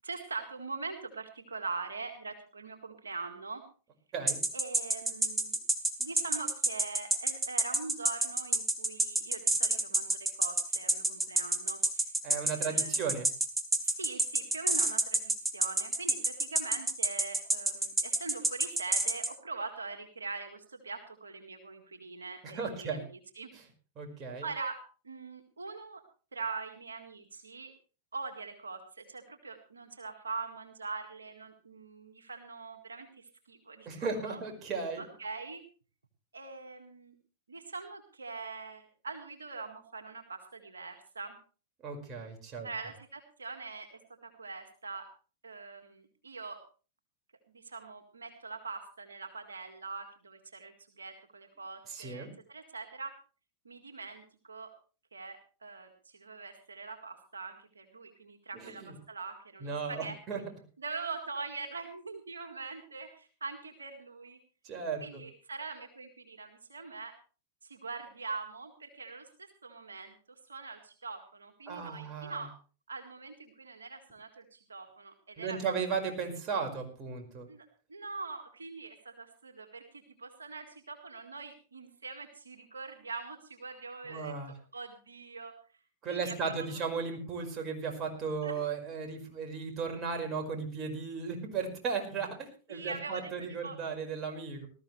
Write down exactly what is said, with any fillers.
C'è stato un momento particolare, era tipo il mio compleanno, Okay. ehm, diciamo che e era un giorno in cui io di solito mando le cozze al mio compleanno. È una Ehm, tradizione? sì, sì, più o meno è una tradizione. Quindi praticamente, uhm, essendo fuori sede, ho provato a ricreare questo piatto con le mie coinquiline e i miei Okay, amici. okay. Ora, mhmm, uno tra i miei amici odia le cozze, cioè proprio non ce la fa a mangiarle, non mhmm, gli fanno veramente schifo, diciamo, Okay. okay? Ehm, diciamo che a lui dovevamo fare una pasta diversa. Okay, Ora la certo. situazione è stata questa: uhm, io c diciamo metto la pasta nella padella che dove c'era il sughetto con le cozze, Sì. eccetera, eccetera, mi dimentico che, uhm, ci doveva essere la pasta anche per lui, quindi tra quella pasta là, che erano No. spaghetti, dovevo toglierla effettivamente anche per lui. Quindi Certo. c'era la mia coinquilina vicino a me, ci guardiamo perché nello stesso momento suona il citofono, quindi noi fino Ah. al momento in cui non era suonato il citofono ed Non era ci avevate bellissimo pensato n appunto. no, quindi è stato assurdo perché tipo suona il citofono, noi insieme ci ricordiamo, ci guardiamo e abbiamo detto: Guar "Oddio!" Quello è Quindi stato abbiamo diciamo l'impulso che vi ha fatto, ehm, rif ritornare, no, con i piedi per terra e vi Sì, ha abbiamo fatto detto tipo ricordare dell'amico.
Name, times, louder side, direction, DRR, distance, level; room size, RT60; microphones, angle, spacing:
voice 1, 0.0-3.6 4.5-5.6 6.0-12.1 12.6-12.9 13.8-23.0 23.4-23.5 24.4-26.0 26.3-27.7 28.1-34.4 35.0-35.6 36.3-37.1 37.5-41.4 42.6-45.1 45.4-46.6 47.5-53.2 53.7-54.7 55.1-60.4 60.8-64.4 65.0-67.1 67.6-70.1 70.5-72.5 72.9-75.7 77.5-84.3 84.7-85.5 86.1-86.7 88.4-88.5 92.7-93.3 93.6-93.8, right 4 dB, 85° right, 4 dB, 1.9 m, -43 dB
sound 1, 4.3-19.3, right 2 dB, 10° right, 2.3 m, -27 dB
voice 2, 12.2-13.3 22.4-23.1 23.5-23.6 24.0-24.5 33.9-35.0 41.8-42.7 51.9-52.3 58.5-58.9 59.6-60.4 64.6-65.2 71.7-72.4 75.4-77.5 84.0-84.5 86.0-94.7, right 5 dB, 35° right, 2 dB, 5.2 m, -36 dB
19.5 x 14.0 x 3.3 m, 0.37 s
hypercardioid pair, 100°, 0 cm